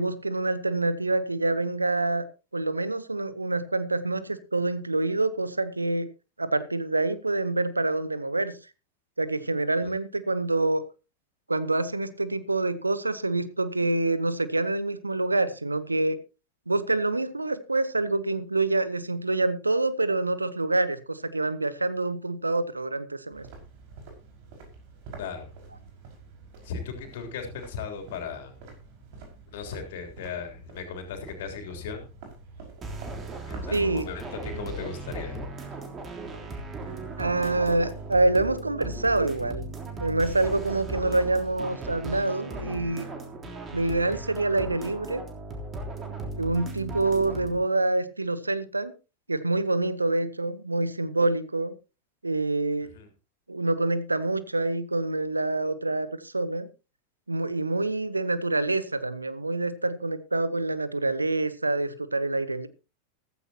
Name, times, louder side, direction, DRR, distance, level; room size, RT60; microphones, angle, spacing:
voice 1, 0.0-2.2 2.5-6.1 6.4-8.6 9.2-10.8 11.5-16.2 16.7-23.4 33.7-34.1 37.2-39.7 40.0-43.1 43.7-45.2 46.4-48.9 49.3-51.7 52.2-52.9 53.5-56.7 57.3-62.7, right 2 dB, 85° right, 15 dB, 0.9 m, -26 dB
sound 1, 23.3-38.1, right 3 dB, 50° right, 5.5 m, -48 dB
voice 2, 26.6-28.5 29.5-32.0 33.4-35.5 52.9-53.1, left 6 dB, 60° left, 5 dB, 3.5 m, -37 dB
sound 2, 32.8-47.6, right 2 dB, 25° right, 3.5 m, -37 dB
15.0 x 14.0 x 2.9 m, 0.31 s
figure-of-eight pair, 90°, 0 cm